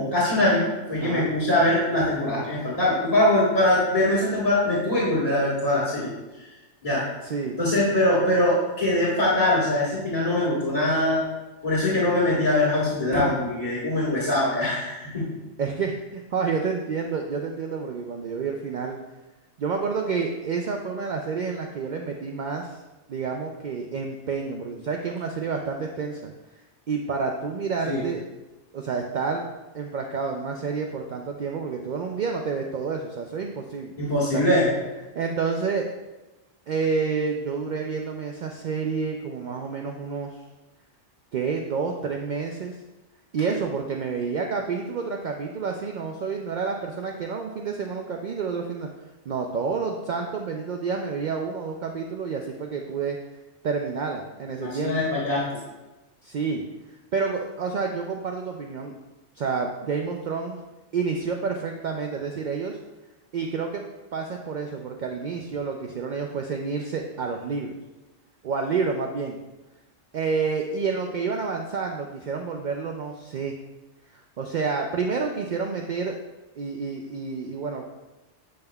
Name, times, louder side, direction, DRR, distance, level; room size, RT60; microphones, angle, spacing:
voice 1, 0.0-6.1 6.4-6.5 6.8-7.0 7.6-11.2 11.6-15.2 27.9-28.0 34.0-34.7 54.6-55.4, left 1 dB, 30° left, -11 dB, 1.8 m, -22 dB
voice 2, 7.2-7.6 15.6-19.0 19.6-22.8 23.1-26.3 26.9-28.2 28.7-29.5 29.7-33.9 34.3-34.5 35.1-35.9 36.7-40.4 41.3-42.7 43.3-48.9 49.3-53.2 53.6-54.9 56.2-56.6 57.1-58.9 59.4-60.6 60.9-62.8 63.3-63.8 64.1-67.8 68.4-69.4 70.1-73.5 74.1-76.1 76.6-77.8, right 5 dB, 70° right, 2 dB, 0.4 m, -29 dB
7.7 x 5.4 x 2.3 m, 1.1 s
omnidirectional pair, 1.3 m